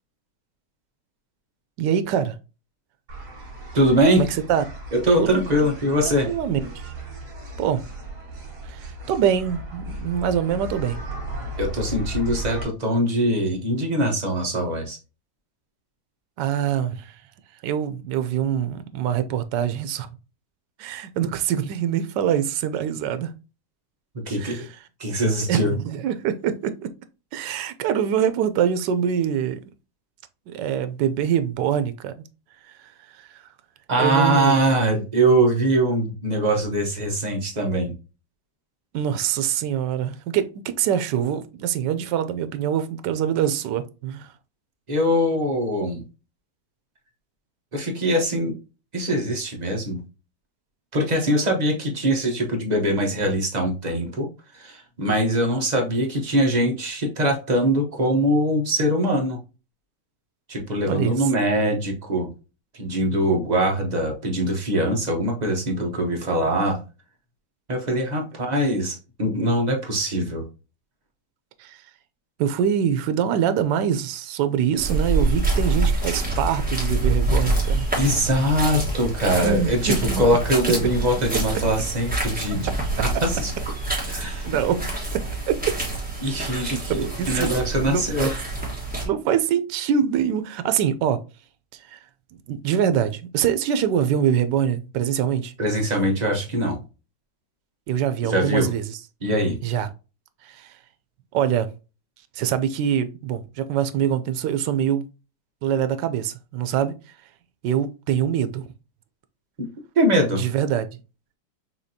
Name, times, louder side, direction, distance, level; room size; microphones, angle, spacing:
voice 1, 1.8-2.4 4.2-4.6 5.2-5.4 6.3-6.7 7.6-7.8 8.6-11.0 16.4-17.2 17.6-20.1 20.8-23.3 24.4-24.6 25.5-26.9 27.3-29.6 30.5-32.2 32.7-32.8 33.2-33.4 33.9-34.6 38.9-44.3 60.9-61.1 71.6-71.8 72.4-77.8 79.4-80.4 84.4-84.8 85.5-85.6 86.9-87.5 87.9-88.3 89.0-91.2 91.9-92.0 92.5-95.5 97.9-99.0 99.6-99.9 100.4-100.7 101.3-101.7 102.3-105.0 105.6-106.9 107.6-108.6 110.4-110.9, right 9 dB, 85° right, 1.2 m, -24 dB
sound 1, 3.1-12.6, right 1 dB, 70° right, 2.1 m, -35 dB
voice 2, 3.7-4.2 4.9-6.3 11.6-15.0 24.1-24.7 25.0-25.7 33.9-37.9 44.9-46.0 47.7-48.5 48.9-50.0 50.9-54.3 54.5-59.4 60.5-62.3 62.7-66.8 67.7-70.4 78.0-82.7 83.0-83.5 84.1-84.5 86.2-87.0 87.3-88.3 95.6-96.8 98.2-98.7 99.2-99.6 109.6-109.7 109.9-110.4, right 1 dB, 30° right, 0.9 m, -22 dB
sound 2, 74.8-89.1, right 2 dB, 5° right, 1.1 m, -26 dB
5.9 x 2.8 x 2.7 m
omnidirectional pair, 1.9 m